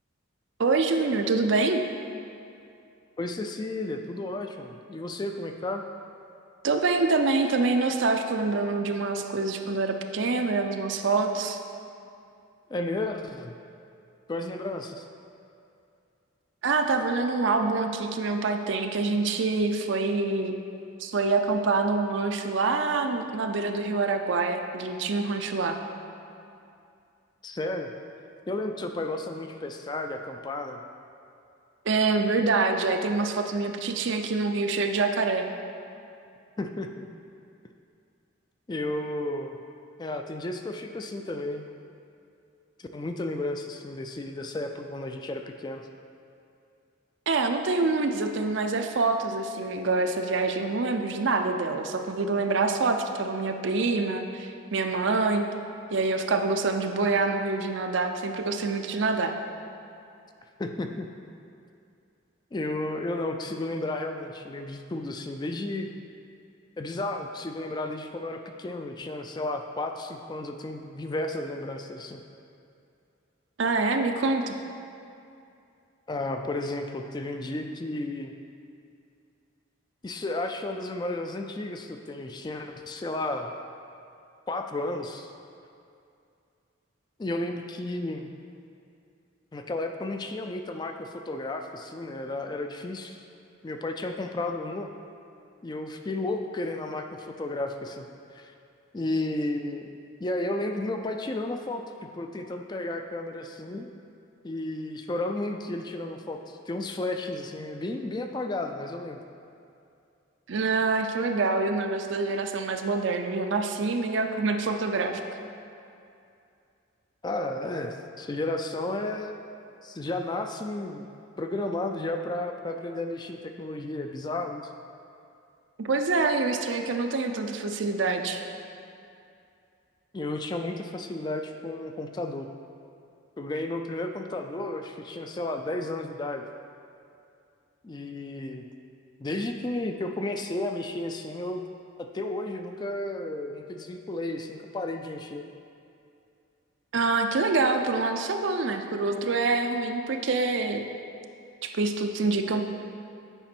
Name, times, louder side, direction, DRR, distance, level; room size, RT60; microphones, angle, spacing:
voice 1, 0.6-1.8 6.6-11.6 16.6-20.6 21.0-25.8 31.9-35.4 47.3-55.5 55.9-59.3 73.6-74.6 110.5-115.2 125.8-128.4 146.9-150.8 151.6-152.6, right 3 dB, 70° right, 6 dB, 0.5 m, -26 dB
voice 2, 3.2-5.8 12.7-13.5 14.3-15.1 27.4-27.9 28.5-30.8 36.6-37.1 38.7-39.6 40.0-41.6 42.8-45.8 60.6-61.1 62.5-65.9 66.8-72.2 76.1-78.3 80.0-83.5 84.5-85.3 87.2-88.3 89.5-93.2 93.6-94.9 95.6-97.1 97.4-98.1 98.3-98.5 98.9-99.9 100.2-101.8 102.1-103.9 104.4-109.2 117.2-119.4 119.8-121.1 121.4-124.7 130.1-132.5 133.4-136.4 137.8-138.6 139.2-141.7 142.0-145.4, left 2 dB, 20° left, 5 dB, 0.3 m, -33 dB
8.9 x 5.0 x 4.4 m, 2.5 s
head